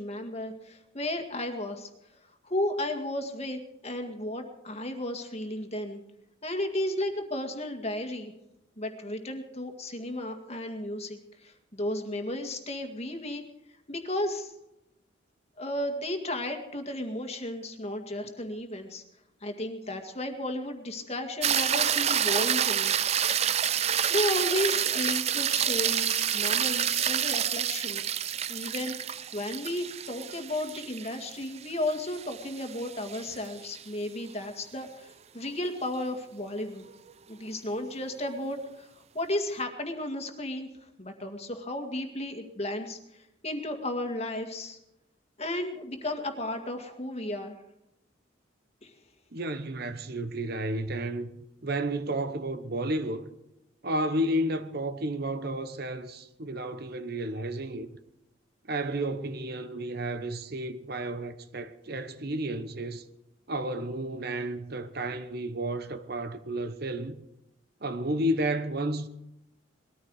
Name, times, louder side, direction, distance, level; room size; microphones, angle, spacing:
voice 1, 0.0-1.9 2.4-6.0 6.4-8.3 8.8-13.4 13.9-14.5 15.6-19.0 19.4-22.9 24.1-28.0 28.5-29.0 29.3-36.9 37.3-38.9 39.1-40.7 41.0-44.8 45.4-47.6 48.8-48.9, left 1 dB, 30° left, 2.0 m, -33 dB
sound 1, 21.4-33.8 38.3-38.4, right 9 dB, 30° right, 0.5 m, -28 dB
voice 2, 49.3-51.4 51.6-53.3 53.8-57.9 58.7-63.0 63.5-67.2 67.8-69.1, right 1 dB, 55° right, 1.0 m, -32 dB
20.5 x 14.0 x 4.8 m
head